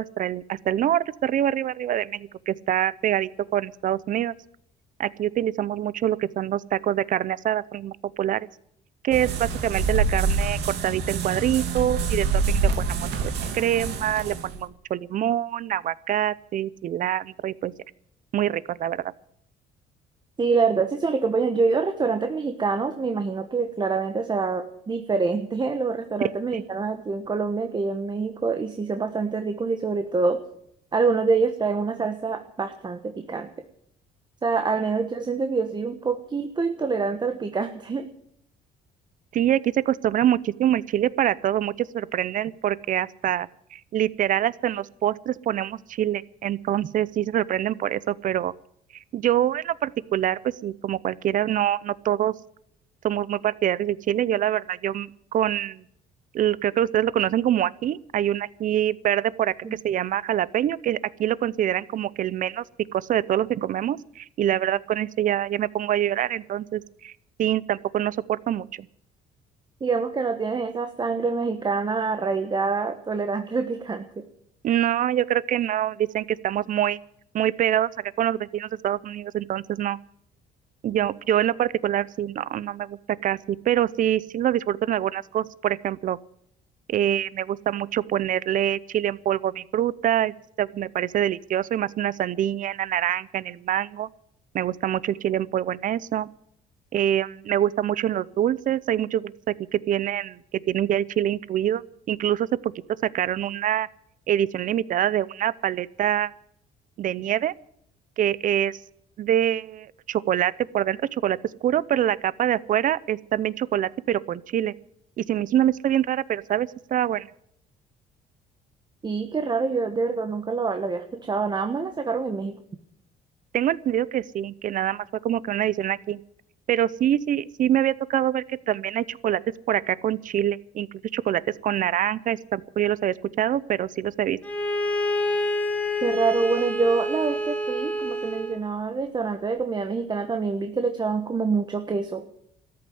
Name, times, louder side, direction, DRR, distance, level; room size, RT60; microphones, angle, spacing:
voice 1, 0.0-4.3 5.0-8.5 9.0-17.7 18.3-19.1 26.5-26.6 39.3-48.5 49.1-52.3 53.0-55.8 56.3-59.5 59.8-62.6 62.9-67.1 67.4-68.9 74.6-77.0 77.3-77.9 78.2-80.0 80.8-86.2 86.9-90.3 90.6-94.1 94.5-96.3 96.9-101.8 102.1-102.7 103.0-103.9 104.3-106.3 107.0-107.5 108.2-108.8 109.2-114.7 115.2-117.3 123.5-126.2 126.7-129.4 129.7-134.4, right 11 dB, 50° right, 21 dB, 0.6 m, -25 dB
sound 1, 9.1-14.6, right 4 dB, 80° right, 2.5 m, -26 dB
voice 2, 20.4-30.4 30.9-33.5 34.4-38.1 59.6-59.8 69.8-74.2 119.0-122.6 136.0-142.2, right 4 dB, 25° right, 7 dB, 1.3 m, -26 dB
Bowed string instrument, 134.4-138.6, left 1 dB, 10° left, 2.2 m, -27 dB
14.0 x 10.5 x 9.4 m, 0.71 s
cardioid pair, 110°, 17 cm